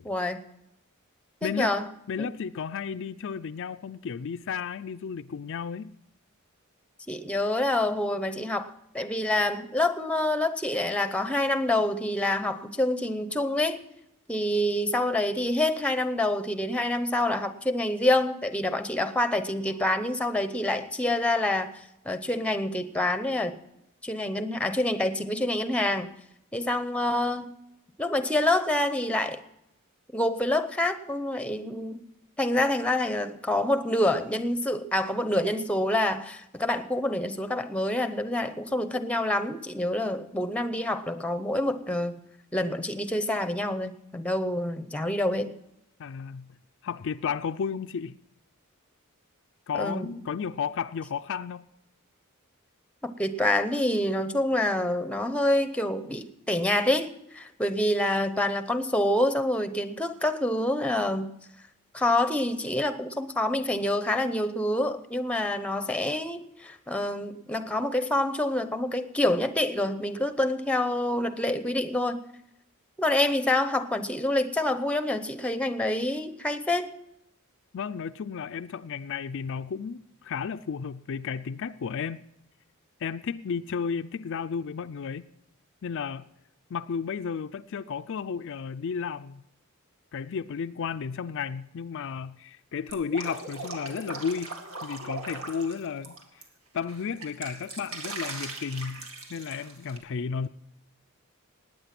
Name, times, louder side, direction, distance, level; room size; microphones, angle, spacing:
voice 1, 0.0-0.4 1.4-1.9 2.2-2.3 7.1-13.8 14.3-21.7 22.0-23.6 24.0-26.1 26.5-27.5 28.0-29.4 30.1-32.0 32.4-42.2 42.5-45.5 49.7-50.2 53.0-57.1 57.3-61.3 61.9-72.2 73.0-76.9, left 1 dB, 5° left, 0.8 m, -27 dB
voice 2, 1.4-1.7 2.1-5.9 46.0-46.5 46.8-48.2 49.7-51.6 77.7-82.2 83.0-85.3 85.8-86.3 86.7-89.4 90.1-94.5 94.8-96.2 96.7-100.5, left 6 dB, 60° left, 0.4 m, -33 dB
Drip, 92.9-96.4 96.8-100.0, right 3 dB, 70° right, 2.2 m, -39 dB
19.5 x 9.1 x 5.9 m
head